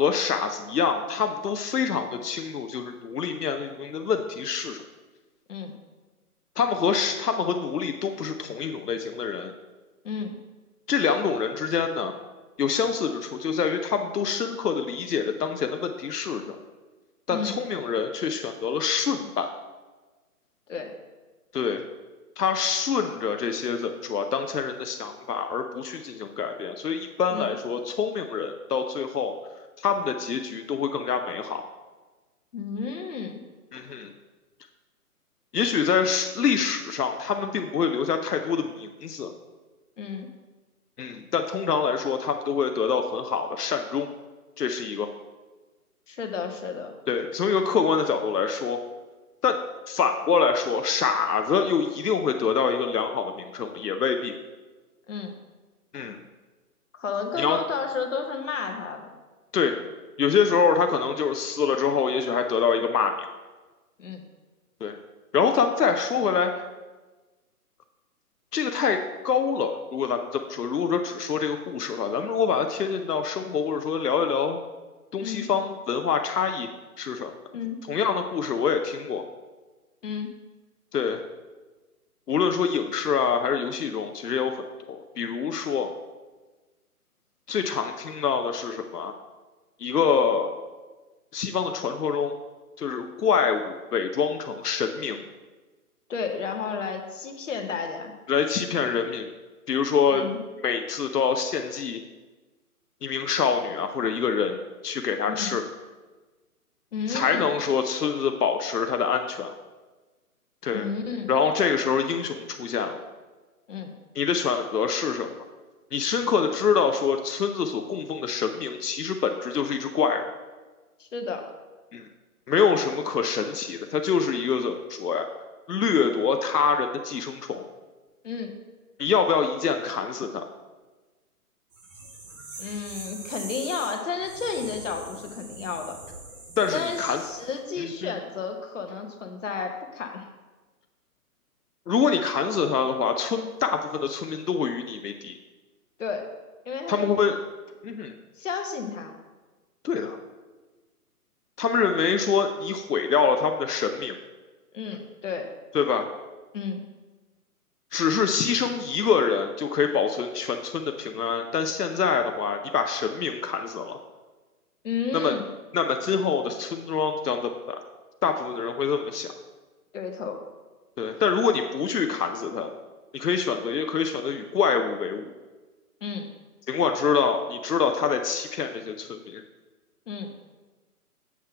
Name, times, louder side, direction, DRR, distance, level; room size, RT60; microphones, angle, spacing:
voice 1, 0.0-4.8 6.6-9.5 10.9-12.1 12.6-16.6 17.3-19.5 21.5-21.8 22.4-29.3 29.8-31.6 33.7-34.1 35.5-39.3 41.0-44.1 44.6-45.1 47.1-48.8 49.4-54.3 55.9-56.2 57.4-57.6 59.5-59.8 60.2-63.3 64.8-65.0 65.3-66.5 68.5-74.6 75.1-76.7 77.0-77.3 77.9-79.2 80.9-81.2 82.3-85.9 87.5-89.1 89.8-90.6 91.3-92.4 92.8-95.2 98.3-99.3 99.7-100.3 100.6-102.0 103.0-105.6 107.1-109.5 110.6-110.9 111.3-113.0 114.2-115.3 115.9-120.2 121.9-122.1 122.5-125.3 125.7-127.7 129.0-130.5 136.6-137.2 137.8-138.1 141.9-145.4 146.9-147.4 147.8-148.1 149.8-150.2 151.6-154.2 155.7-156.1 157.9-164.0 165.1-165.4 165.7-167.8 168.2-169.3 171.0-172.7 173.1-175.3 176.7-179.4, left 6 dB, 90° left, 6 dB, 0.7 m, -25 dB
voice 2, 10.0-10.4 17.3-17.6 20.7-20.9 27.3-27.5 32.5-33.4 40.0-40.3 46.1-46.9 55.1-55.3 56.9-59.1 64.0-64.3 75.2-75.5 77.5-77.8 80.0-80.3 96.1-98.1 100.1-100.4 105.3-105.5 106.9-107.4 110.7-111.3 113.7-113.9 121.0-121.5 128.2-128.5 132.6-136.0 136.7-140.2 146.0-146.3 146.7-147.1 148.4-149.2 154.7-155.5 156.5-156.8 164.8-165.5 169.9-170.4 176.0-176.3 180.1-180.3, left 5 dB, 55° left, 5 dB, 0.9 m, -32 dB
sound 1, 131.7-137.5, right 2 dB, 55° right, 1.6 m, -42 dB
7.3 x 3.6 x 5.6 m, 1.3 s
hypercardioid pair, 155°, 46 cm